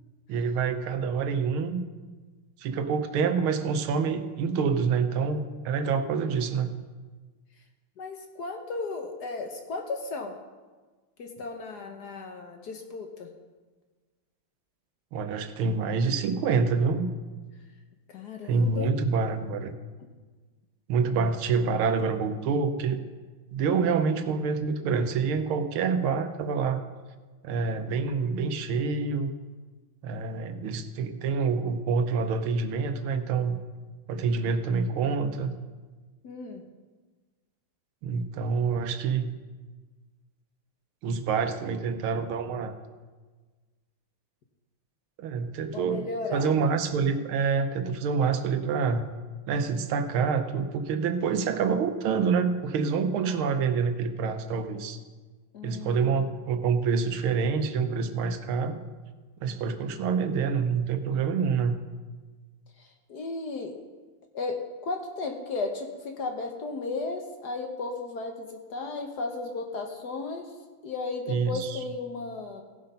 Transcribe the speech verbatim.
E aí vai cada hora em um, fica pouco tempo, mas consome em todos, né? Então é legal por causa disso, né? Mas quanto, é, quantos são que estão na, na disputa? Olha, acho que tem mais de cinquenta, viu? Tem Caramba! muito bar agora. Muito bar que tinha parado, agora voltou, porque deu realmente um movimento muito grande. Você ia em qualquer bar, tava lá, é, bem, bem cheio. Eles têm, têm o, o ponto lá do atendimento, né? Então, o atendimento também conta. Hum. Então, eu acho que os bares também tentaram dar uma. É, Uma tentou fazer o melhorada. máximo ali, é, tentou fazer o máximo ali para, né, se destacar, tudo, porque depois você acaba voltando, né? Porque eles vão continuar vendendo aquele prato, talvez. Eles podem Uhum. mon- colocar um preço diferente, um preço mais caro, mas pode continuar vendendo, não tem problema nenhum, né? E é, quanto tempo que é? Tipo, fica aberto um mês, aí o povo vai visitar e faz as votações, e aí depois Isso. tem uma.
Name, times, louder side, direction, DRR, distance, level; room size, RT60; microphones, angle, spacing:
voice 1, 0.3-1.8 2.6-6.7 15.1-17.1 18.4-19.7 20.9-23.0 23.5-26.8 27.4-29.3 30.0-33.6 34.1-35.5 38.0-39.3 41.0-42.7 45.2-46.1 46.3-49.1 49.5-55.0 55.6-58.8 59.4-61.8 71.3-71.8, right 5 dB, 75° right, 8 dB, 1.6 m, -27 dB
voice 2, 8.0-10.4 11.2-13.3 18.1-18.9 36.2-36.6 45.7-46.6 53.2-53.6 55.5-56.3 62.8-63.8 64.3-70.5 70.8-72.6, left 3 dB, 55° left, 4 dB, 1.3 m, -35 dB
16.0 x 7.7 x 5.5 m, 1.3 s
omnidirectional pair, 2.4 m